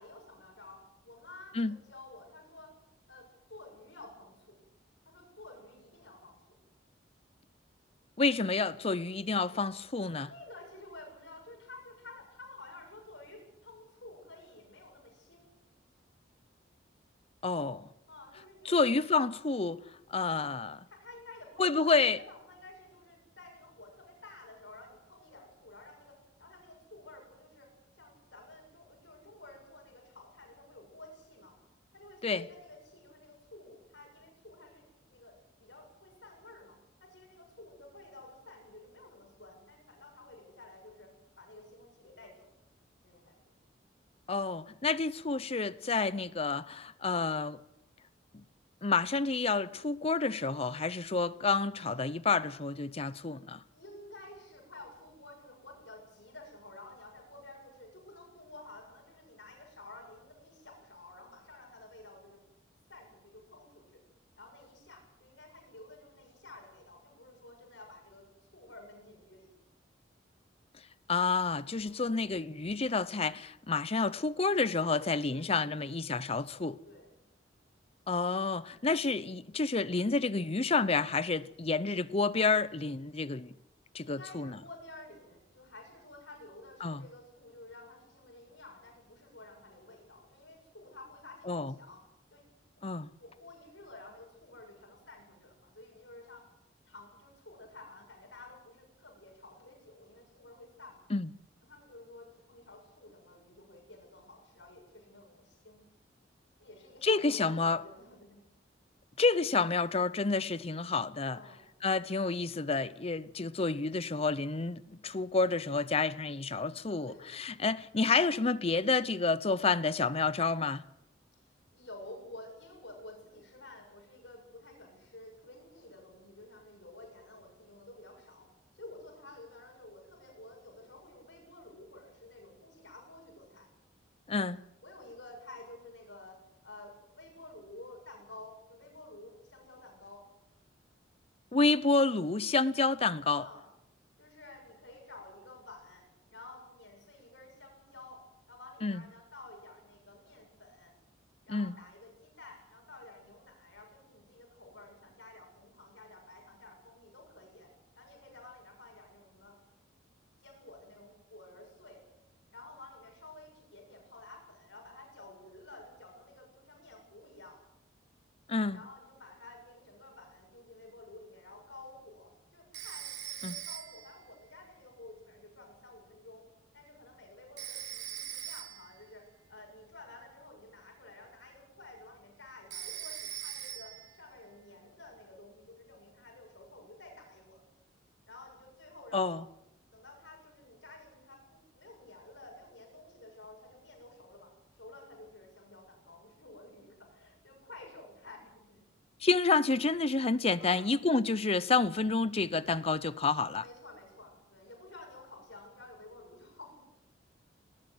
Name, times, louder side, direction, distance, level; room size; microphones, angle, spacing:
voice 1, 0.0-2.7 3.1-4.6 5.0-6.4 10.3-15.5 18.1-18.8 20.9-31.6 31.9-42.3 43.0-43.5 53.7-62.4 62.9-64.0 64.4-69.5 71.8-72.3 74.9-76.0 76.8-77.2 78.7-78.9 84.0-92.0 92.3-92.4 92.8-92.9 93.2-96.4 96.9-101.1 101.6-105.8 106.6-108.4 111.2-111.7 117.0-117.4 121.4-128.5 128.7-133.7 134.8-136.4 136.6-140.2 143.4-143.6 144.2-146.0 146.3-148.2 148.5-150.9 151.5-157.7 157.9-159.6 160.4-162.0 162.5-167.6 168.7-176.4 176.7-187.6 188.3-189.4 189.9-198.9 200.6-200.9 203.5-206.9, left 2 dB, 90° left, 7.2 m, -52 dB
voice 2, 8.2-10.3 17.4-17.9 18.7-19.8 20.1-20.9 21.6-22.2 32.2-32.5 44.3-47.6 48.3-48.4 48.8-53.6 71.1-76.8 78.1-83.5 83.9-84.6 86.8-87.0 91.5-91.7 92.8-93.1 101.1-101.3 107.0-107.8 109.2-111.4 111.8-120.8 134.3-134.6 141.5-143.5 148.8-149.0 151.5-151.7 168.5-168.8 173.4-173.6 189.1-189.4 199.2-203.6, left 4 dB, 35° left, 0.7 m, -29 dB
Telephone, 172.7-174.2 177.6-179.0 182.7-184.1, right 11 dB, 75° right, 2.3 m, -41 dB
19.0 x 18.5 x 7.9 m
head